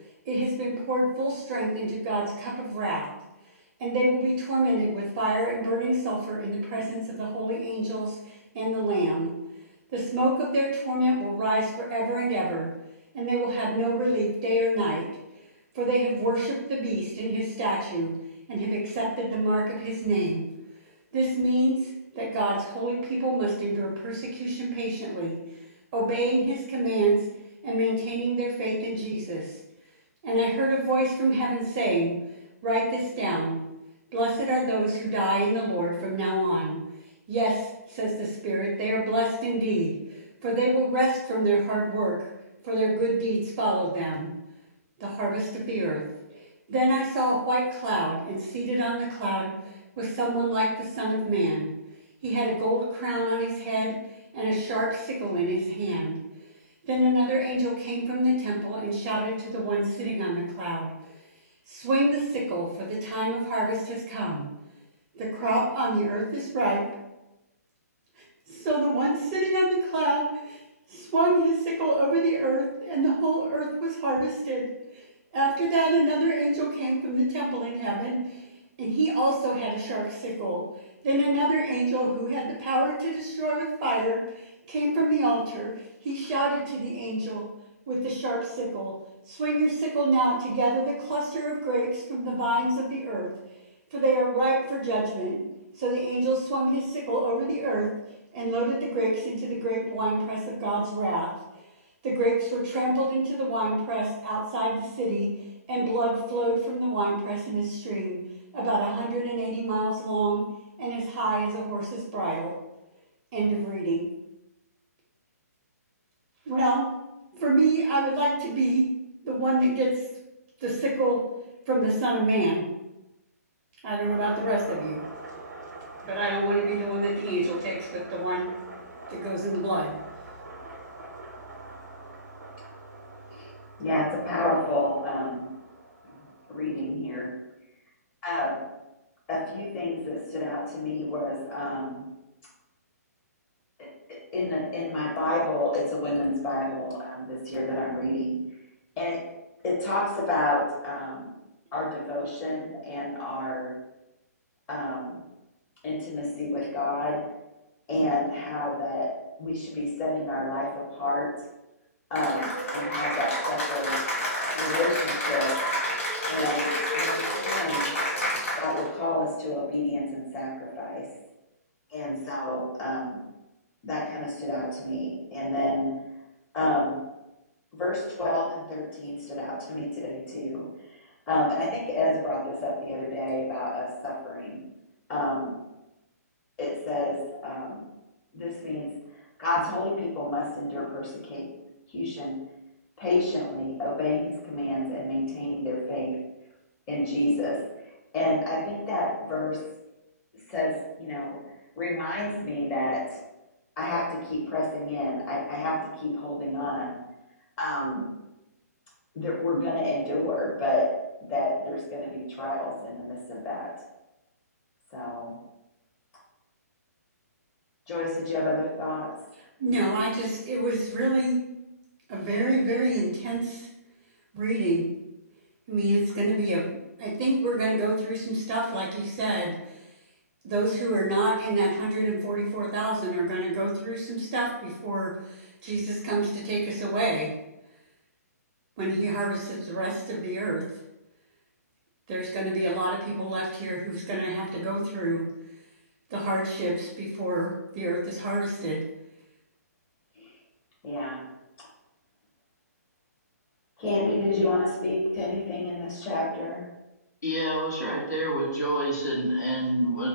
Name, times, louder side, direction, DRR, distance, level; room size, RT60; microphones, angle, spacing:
voice 1, 0.3-3.1 3.8-9.3 9.9-12.7 13.1-15.1 15.7-18.2 18.5-20.4 21.1-25.4 25.9-27.3 27.6-29.6 30.2-32.2 32.6-33.6 34.1-36.8 37.3-42.3 42.6-44.3 45.0-46.0 46.3-51.7 52.2-56.2 56.8-61.1 61.7-64.5 65.1-66.9 68.5-70.6 70.9-75.1 75.3-78.4 78.8-87.5 87.9-88.9 89.3-93.3 93.9-95.5 95.7-101.3 102.0-108.2 108.5-110.5 110.8-112.6 113.3-114.1 116.5-116.9 117.3-118.9 119.2-120.0 120.6-121.2 121.7-122.7 123.8-125.0 126.0-128.5 129.1-130.0 219.6-221.4 222.1-223.7 224.3-224.9 225.7-226.7 227.0-229.8 230.4-237.3 238.8-240.6 242.1-245.2 246.1-248.8, right 1 dB, 30° right, -3 dB, 0.4 m, -27 dB
sound 1, 124.0-136.8, right 2 dB, 85° right, 0.5 m, -44 dB
voice 2, 133.8-135.5 136.1-136.2 136.5-137.3 138.2-138.6 139.3-142.1 143.8-148.4 149.0-149.3 149.6-151.3 151.7-153.7 154.7-155.2 155.8-157.3 157.9-159.1 159.4-161.4 162.1-164.0 164.5-165.5 166.3-167.9 168.6-171.1 171.9-173.2 173.8-175.9 176.5-177.0 177.7-180.7 181.3-184.6 185.1-185.5 186.6-187.8 188.3-188.9 189.4-191.5 191.9-192.4 193.0-196.2 196.9-197.7 198.1-199.7 200.5-201.4 201.8-203.2 203.8-207.0 207.6-208.0 209.1-210.9 211.3-213.8 214.9-215.3 217.9-219.1 250.2-250.3 250.8-251.3 253.8-256.7, left 1 dB, 25° left, -4 dB, 0.6 m, -29 dB
Cheering / Applause, 162.2-168.9, equal, 50° left, 1.3 m, -29 dB
voice 3, 257.2-260.1, right 1 dB, 85° left, -4 dB, 1.0 m, -27 dB
2.2 x 2.1 x 2.7 m, 0.94 s
hypercardioid pair, 140°, 9 cm